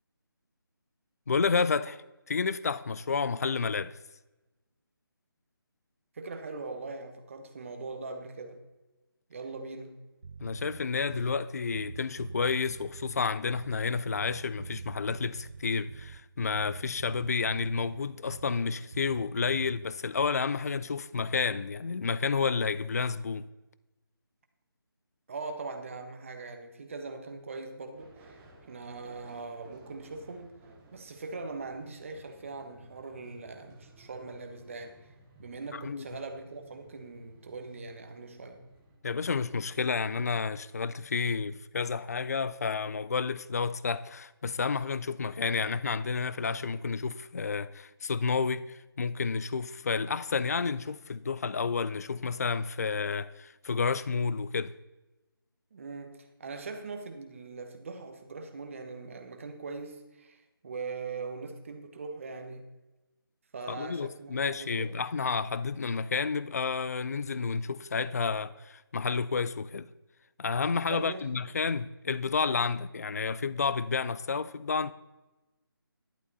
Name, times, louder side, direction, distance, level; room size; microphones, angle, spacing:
voice 1, 1.3-4.0 10.4-23.5 35.7-36.1 39.0-54.7 63.7-69.9 70.4-74.9, left 5 dB, 45° left, 0.4 m, -30 dB
voice 2, 6.1-8.6 9.3-10.0 25.3-28.4 28.7-30.5 30.9-35.0 35.4-38.6 55.7-62.7 63.5-64.9 70.9-71.4, right 3 dB, 35° right, 1.2 m, -41 dB
Bass guitar, 10.2-11.5 11.7-13.9 14.1-16.3 16.5-18.7 18.9-19.8, right 4 dB, 70° right, 0.6 m, -44 dB
sound 1, 27.9-39.0, right 2 dB, 5° right, 0.6 m, -57 dB
11.5 x 10.0 x 4.1 m
figure-of-eight pair, 170°, 12 cm